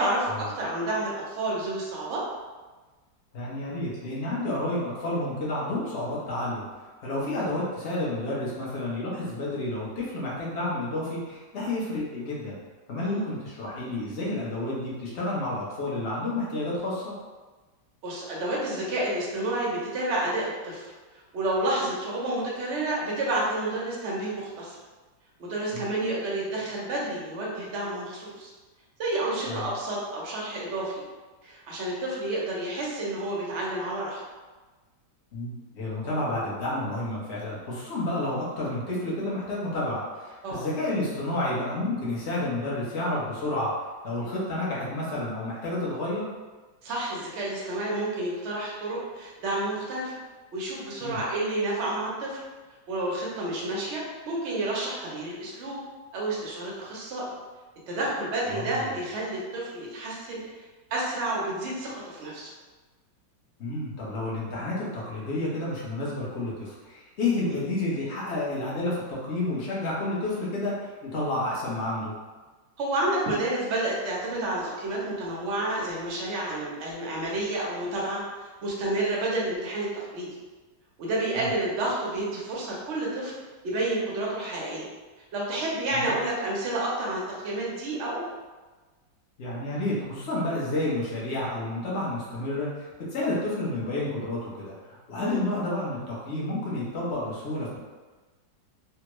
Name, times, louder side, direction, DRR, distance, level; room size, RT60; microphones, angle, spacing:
voice 1, 0.0-2.2 13.0-13.2 18.0-20.8 21.3-24.8 25.4-28.5 29.0-31.0 31.4-34.2 40.4-40.7 46.8-50.2 50.5-52.4 52.9-55.8 56.1-57.3 57.9-60.5 60.9-62.5 67.5-67.6 72.8-80.3 81.0-83.4 83.6-84.9 85.3-88.3 95.2-95.4, right 1 dB, 60° right, -4 dB, 0.7 m, -30 dB
voice 2, 3.3-12.6 12.9-17.1 25.7-25.9 29.5-29.7 35.3-43.7 44.0-46.3 51.0-51.2 58.5-58.9 63.6-72.1 81.4-81.5 85.9-86.1 89.4-97.8, left 2 dB, 50° left, -6 dB, 0.9 m, -30 dB
3.4 x 2.1 x 3.0 m, 1.3 s
omnidirectional pair, 2.0 m